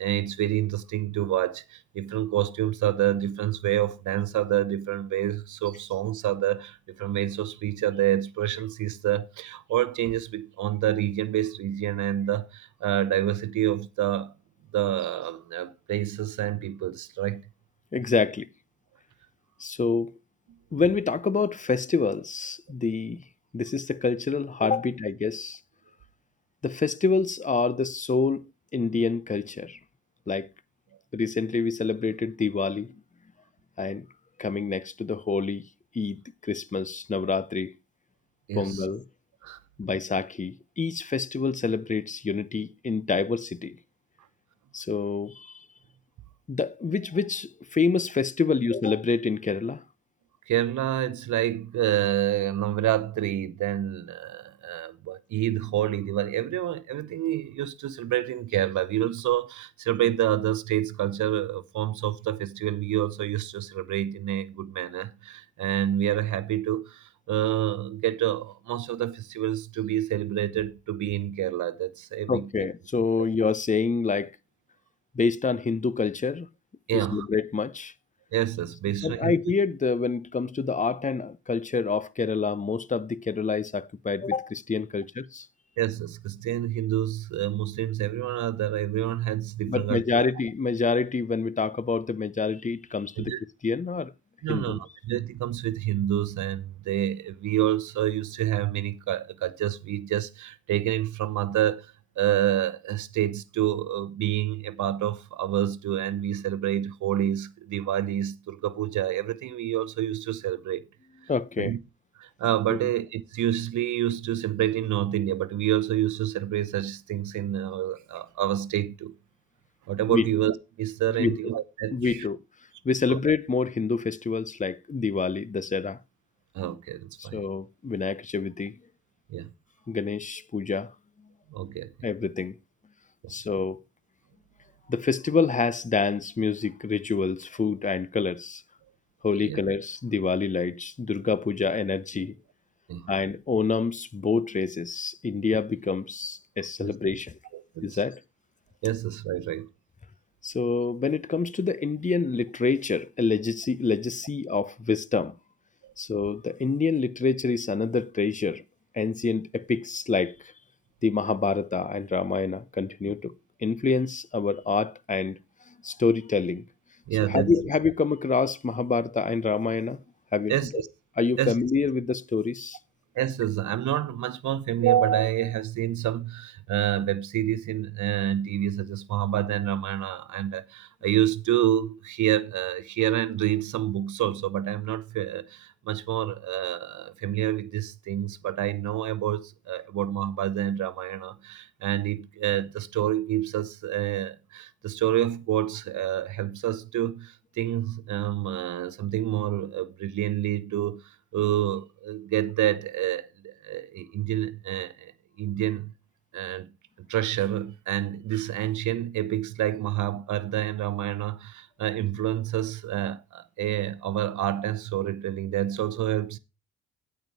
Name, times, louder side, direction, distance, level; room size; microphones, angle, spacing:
voice 1, 0.0-14.3 14.7-17.4 38.5-38.9 39.4-39.6 50.5-72.7 76.9-77.3 78.3-79.3 85.8-90.2 93.2-93.4 94.4-110.8 111.6-111.8 112.2-119.1 119.9-122.3 123.1-123.2 126.5-127.4 129.3-129.5 131.5-131.9 133.2-133.3 139.4-139.6 142.9-143.1 146.8-146.9 147.5-148.0 148.8-149.7 167.1-167.5 170.5-170.7 171.4-171.5 173.1-201.0 201.3-205.1 205.4-205.9 206.3-206.7 207.0-216.4, right 12 dB, 60° right, 0.8 m, -28 dB
voice 2, 17.9-18.5 19.6-20.1 20.7-23.2 23.5-25.6 26.6-28.4 28.7-29.8 30.3-30.5 31.1-33.0 33.8-34.1 34.4-35.6 35.9-37.7 38.5-39.0 39.8-43.8 44.7-45.6 46.5-49.8 72.3-74.3 75.1-76.5 76.9-77.9 79.0-85.5 89.7-93.4 93.6-94.1 94.5-94.8 111.3-111.7 112.7-112.8 120.1-120.3 121.2-121.4 121.9-122.4 122.8-126.0 127.2-128.7 129.9-130.9 132.0-132.6 133.3-133.8 134.9-138.6 139.2-142.4 143.1-147.4 147.8-148.2 150.4-155.3 156.0-158.6 158.9-160.5 161.0-163.3 163.6-165.4 165.7-166.6 167.2-170.0 170.3-170.8 171.2-172.8, left 4 dB, 20° left, 0.7 m, -27 dB
9.1 x 7.8 x 4.7 m
hypercardioid pair, 40°, 34 cm